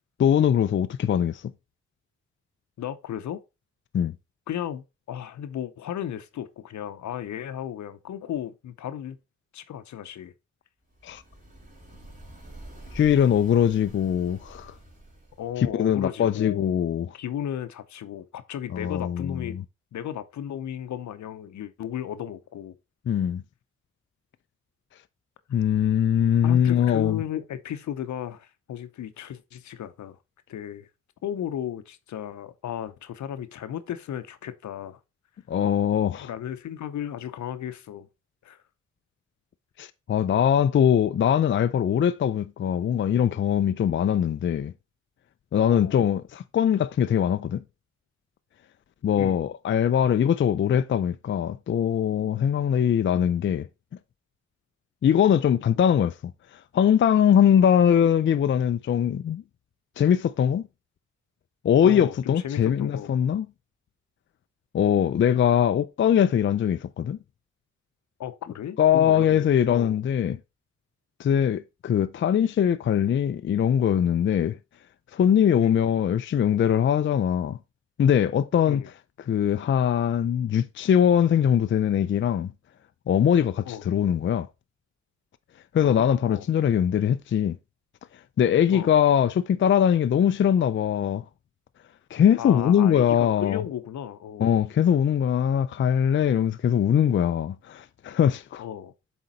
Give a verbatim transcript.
너는 그래서 어떻게 반응했어? 나 그래서 응. 그냥 아 근데 뭐 화를 낼 수도 없고 그냥 아 예 하고 그냥 끊고 바로 집에 갔지 다시. 휴일은 어그러지고, 어 기분은 억울해지고 나빠지고, 기분은 잡치고 갑자기 내가 나쁜 놈이 어, 내가 나쁜 놈인 것 마냥 욕을 얻어먹고 음, 음, 아무튼 어, 그 에피소드가 아직도 잊혀지지가 않아. 그때 처음으로 진짜 아 저 사람이 잘못됐으면 좋겠다 어, 라는 생각을 아주 강하게 했어. 아, 나도, 나는 알바를 오래 했다 보니까 뭔가 이런 경험이 좀 많았는데, 나는 어, 좀 사건 같은 게 되게 많았거든? 응, 뭐, 알바를 이것저것 오래 했다 보니까 또 생각이 나는 게, 이거는 좀 간단한 거였어. 황당한다기보다는 좀 재밌었던 거? 어, 어이없었던 좀 거? 재밌었던 거. 재밌었나? 어, 내가 옷가게에서 일한 적이 있었거든? 어, 그래? 그건 옷가게에서 몰랐네. 어, 일하는데, 그, 그 탈의실 관리 이런 거였는데, 손님이 응, 오면 열심히 응대를 하잖아. 근데 어떤 응, 그 한 유치원생 정도 되는 애기랑 어머니가 같이 어, 들어오는 거야. 그래서 어, 나는 바로 어, 친절하게 응대를 했지. 근데 어. 애기가 쇼핑 따라다니는 게 너무 싫었나 봐. 계속 아, 우는 아, 거야. 애기가 끌려온 거구나. 어, 어, 계속 우는 거야. 갈래? 이러면서 계속 우는 거야. 그래가지고 어.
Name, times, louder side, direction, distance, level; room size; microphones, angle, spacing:
voice 1, 0.2-1.4 3.9-4.1 11.0-11.2 12.9-14.7 15.8-17.1 18.7-19.5 23.1-23.4 25.5-27.2 35.5-36.3 39.8-44.7 45.5-47.6 49.0-53.7 55.0-56.3 56.7-59.4 60.0-60.6 61.6-63.5 64.7-67.2 68.8-70.4 71.2-74.6 75.1-77.6 78.0-78.8 79.3-82.5 83.1-84.5 85.7-87.6 88.4-91.2 92.1-93.6 94.4-98.6, left 9 dB, 40° left, 0.4 m, -22 dB
voice 2, 2.8-3.4 4.5-9.2 9.5-10.3 15.4-16.8 17.1-19.6 19.9-22.7 26.4-30.2 30.5-30.9 31.2-35.0 36.2-38.1 38.4-38.6 45.7-46.0 49.2-49.4 61.8-63.1 68.2-70.0 75.6-75.8 78.7-78.9 83.7-83.8 85.8-86.5 88.7-88.9 92.4-94.5 98.6-98.9, left 10 dB, 70° left, 0.7 m, -35 dB
sound 1, 10.9-15.7, right 1 dB, 25° right, 3.4 m, -47 dB
7.6 x 3.9 x 4.0 m
supercardioid pair, 50°, 31 cm